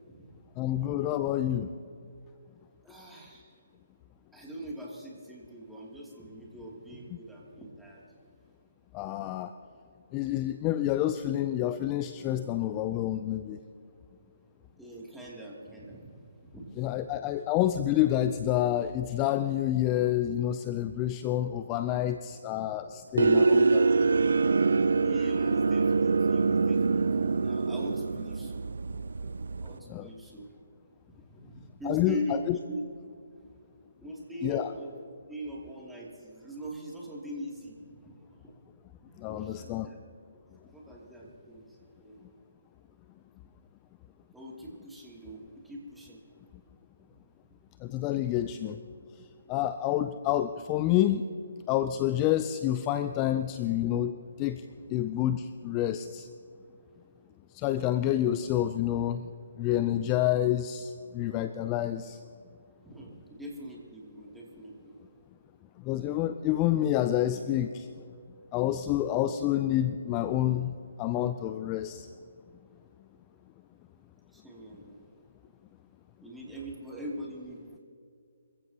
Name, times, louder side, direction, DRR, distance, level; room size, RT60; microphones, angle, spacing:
voice 1, 0.6-1.7 8.9-9.5 10.1-13.6 16.8-23.9 29.9-30.1 31.9-32.6 34.4-34.7 39.2-39.9 47.8-48.8 49.5-51.2 51.7-54.6 54.9-56.3 57.5-59.3 59.6-62.2 65.8-67.9 68.5-72.1, left 12 dB, 25° left, 11 dB, 0.4 m, -28 dB
voice 2, 2.8-3.6 4.3-8.1 14.8-16.1 16.4-16.7 22.5-22.7 25.0-28.7 29.6-30.5 31.3-32.8 34.0-34.9 35.3-38.2 38.4-38.5 39.0-40.0 40.3-42.2 44.3-46.2 62.8-65.0 74.3-75.0 76.2-77.8, equal, 5° right, -4 dB, 2.8 m, -42 dB
sound 1, 23.2-29.8, right 4 dB, 70° right, 0.5 m, -25 dB
26.5 x 15.5 x 2.9 m, 2.3 s
figure-of-eight pair, 140°, 0 cm